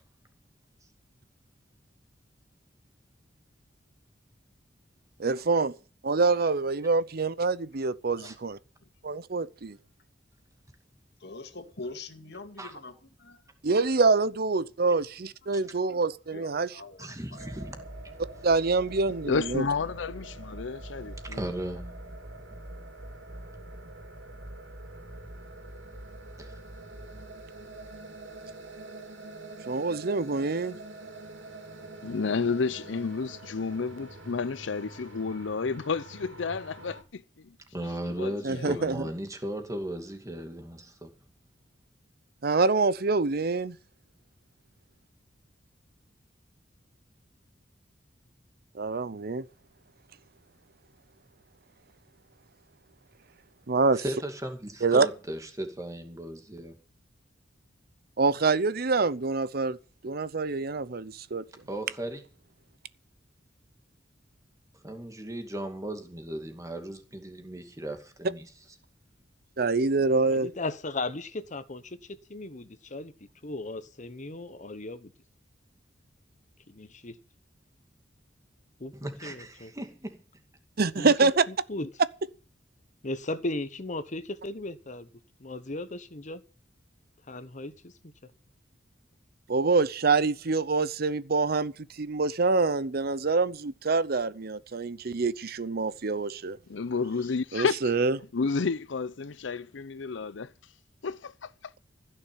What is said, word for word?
عرفان مادر قبل مگه به من پی ام ندی بیاد بازی کن پایین خودت دیگه داداش خب پرشی میام دیگه منم یه دیگه الان دو تا شیش داریم تو قاسمی هشت دنی هم بیان دیگه داداش شما رو داره میشماره شریف آره شما بازی نمی کنید؟ نه داداش امروز جمعه بود من و شریفی قله های بازی رو در نبردیم آره مانی چهار تا بازی کردیم استاپ همه رو مافیا بودین؟ دارم بودین؟ سه تاش هم دیسکارد داشته تا این بازی آخری رو دیدم دو نفر دو نفر یا یه نفر دیسکارد آخری همینجوری جانباز میدادیم هر روز میدیدیم یکی رفته نیست شهید راه دست قبلیش که تپان شد چه تیمی بودید شریفی؟ تو قاسمی و آریا بودید کلینشیت خوب بود نسبت به یکی مافیا که خیلی بهتر بود مازیار داشت اینجا تنهایی چیز میکرد بابا شریفی و قاسمی با هم تو تیم باشن به نظرم زودتر در میاد تا اینکه یکیشون مافیا باشه روزی روزی قاسمی شریفی میده لاده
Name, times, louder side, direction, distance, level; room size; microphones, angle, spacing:
voice 1, 5.2-5.7 6.0-8.6 9.0-9.8 13.6-16.7 18.4-19.6 29.7-30.8 38.4-38.9 42.4-43.8 48.8-49.4 53.7-54.0 54.8-55.1 58.2-59.8 60.0-61.4 69.6-70.5 80.8-81.4 89.5-96.6 97.5-98.2, right 3 dB, 55° right, 0.7 m, -26 dB
voice 2, 11.2-13.4 15.4-15.9 16.3-17.4, left 3 dB, 65° left, 2.2 m, -44 dB
voice 3, 17.0-17.8 21.2-22.0 26.4-26.6 37.7-41.2 53.9-56.8 61.7-62.2 64.7-68.5 78.9-80.2, right 1 dB, 20° right, 2.4 m, -36 dB
sound 1, 17.3-37.0, right 2 dB, 80° right, 3.4 m, -44 dB
voice 4, 19.3-21.4 32.0-37.6 38.0-38.9 96.7-97.9 98.3-100.5 101.0-101.7, left 4 dB, 85° left, 0.6 m, -31 dB
voice 5, 70.3-73.1 73.4-75.1 76.7-77.2 78.8-78.9 79.2-79.7 81.0-81.9 83.0-85.1 85.4-86.4 87.3-87.9, left 2 dB, 40° left, 1.1 m, -36 dB
16.0 x 6.6 x 9.1 m
head